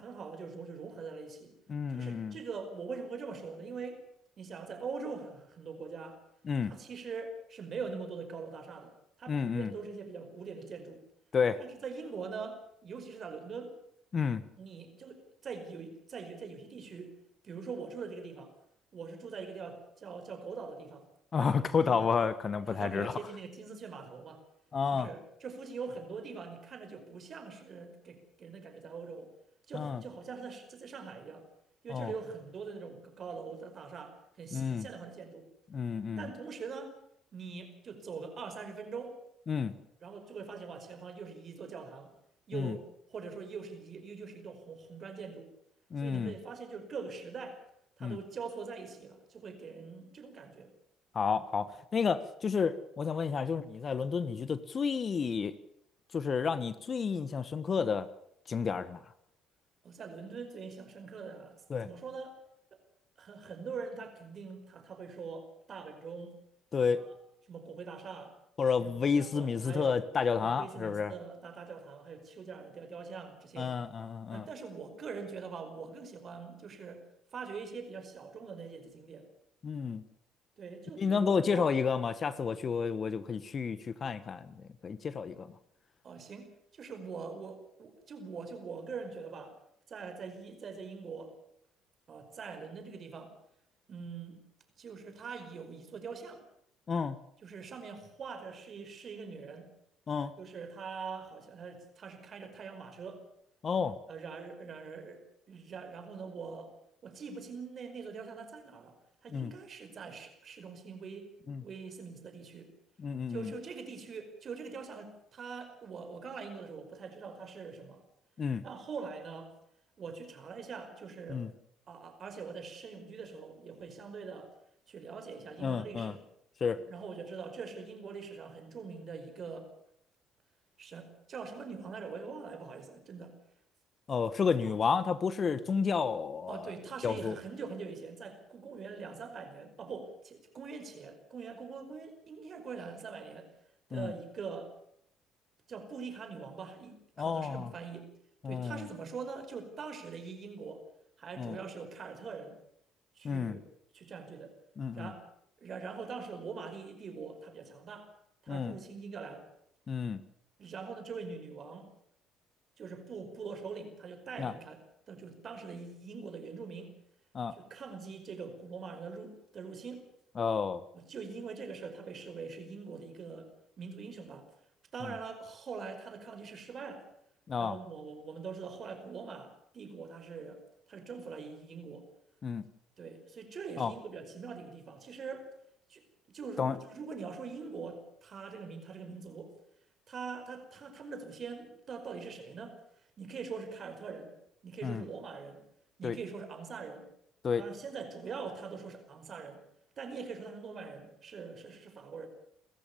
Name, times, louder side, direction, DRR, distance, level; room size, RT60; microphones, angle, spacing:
voice 1, 0.0-1.5 1.9-4.0 4.4-6.2 6.7-8.9 9.2-11.0 11.6-13.7 14.6-17.1 17.4-18.5 18.9-21.0 21.3-22.1 22.6-24.4 24.9-29.3 29.7-31.5 31.8-35.5 36.2-37.0 37.3-39.2 40.0-42.1 42.5-42.8 43.1-45.5 46.0-47.6 48.0-50.7 59.8-62.4 63.2-66.3 66.8-67.1 67.5-68.4 68.8-70.1 70.4-73.7 74.3-77.0 77.3-79.2 80.6-81.7 86.0-89.5 89.9-91.3 92.1-93.3 93.9-94.4 94.8-96.4 97.4-99.7 100.4-103.2 104.1-106.7 107.0-108.9 109.2-111.3 111.6-112.7 113.3-118.0 118.6-119.5 120.0-121.4 121.9-124.5 124.9-126.2 126.8-129.7 130.8-133.3 134.6-134.8 136.5-143.5 143.9-144.7 145.7-148.1 148.4-150.8 151.2-152.6 153.2-153.6 153.9-154.5 154.9-155.2 155.6-158.1 158.4-159.5 160.6-161.9 162.8-164.8 165.1-166.9 167.6-170.1 170.9-173.5 173.8-174.5 174.9-177.0 177.6-180.6 180.9-182.1 183.0-185.5 185.9-186.0 186.3-189.5 190.1-192.8 193.2-194.3 194.6-195.6 196.0-197.0 197.6-199.6 200.0-202.3, right 5 dB, 45° right, 7 dB, 5.2 m, -43 dB
voice 2, 1.7-2.3 6.4-6.7 9.3-9.7 11.3-11.6 14.1-14.4 21.3-23.1 24.7-25.1 29.7-30.0 31.9-32.1 34.5-34.9 35.7-36.3 39.5-39.7 42.5-42.8 45.9-46.3 48.0-48.2 51.1-55.5 56.1-58.1 58.5-59.0 61.7-61.9 66.7-67.0 68.6-71.1 73.6-74.5 79.6-80.0 81.0-85.5 96.9-97.2 100.1-100.3 103.6-104.0 109.3-109.5 111.5-111.6 113.0-113.5 118.4-118.6 121.3-121.5 125.6-126.1 126.6-126.8 134.1-136.6 137.0-137.3 143.9-144.1 147.2-147.7 148.4-148.9 151.4-151.6 153.2-153.6 154.8-155.1 158.5-158.7 159.9-160.2 164.4-164.5 167.3-167.6 170.4-170.8 175.0-175.1 177.5-177.8 182.4-182.7 183.8-183.9 186.6-186.8 194.8-195.0 196.0-196.2 197.4-197.6, left 6 dB, 40° left, 15 dB, 1.4 m, -31 dB
30.0 x 14.0 x 7.1 m, 0.72 s
hypercardioid pair, 55°, 0 cm